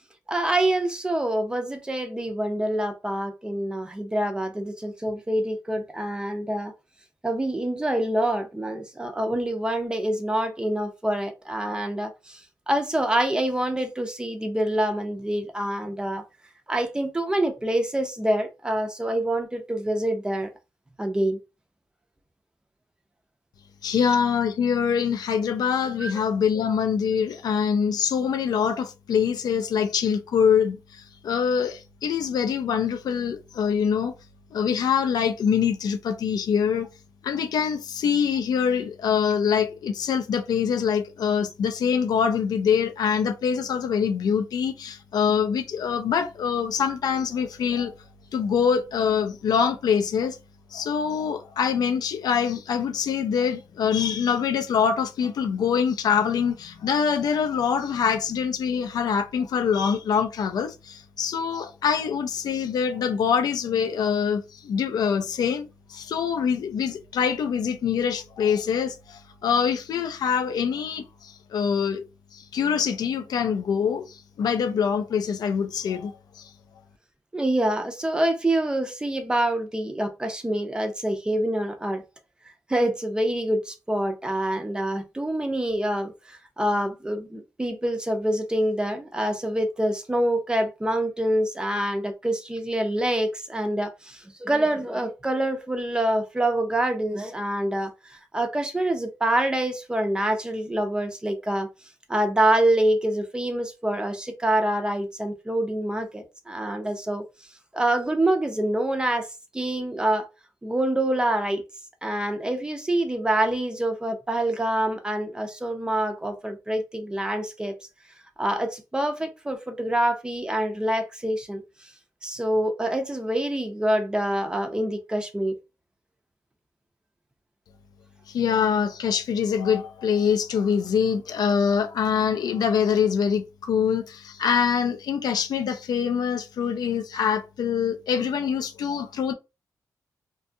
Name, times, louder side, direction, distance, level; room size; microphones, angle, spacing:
voice 1, 0.3-6.7 7.2-16.2 16.7-20.5 21.0-21.4 26.0-26.1 77.3-82.0 82.7-101.7 102.1-107.2 107.7-109.3 109.5-110.3 110.6-111.6 112.0-117.7 118.4-121.9 122.2-125.5, right 1 dB, 15° right, 0.4 m, -26 dB
voice 2, 23.8-34.1 34.5-36.9 37.2-47.9 48.3-50.4 50.7-72.0 72.3-76.5 128.3-139.3, left 7 dB, 85° left, 0.4 m, -24 dB
2.5 x 2.3 x 2.6 m
wide cardioid pair, 145°, 7 cm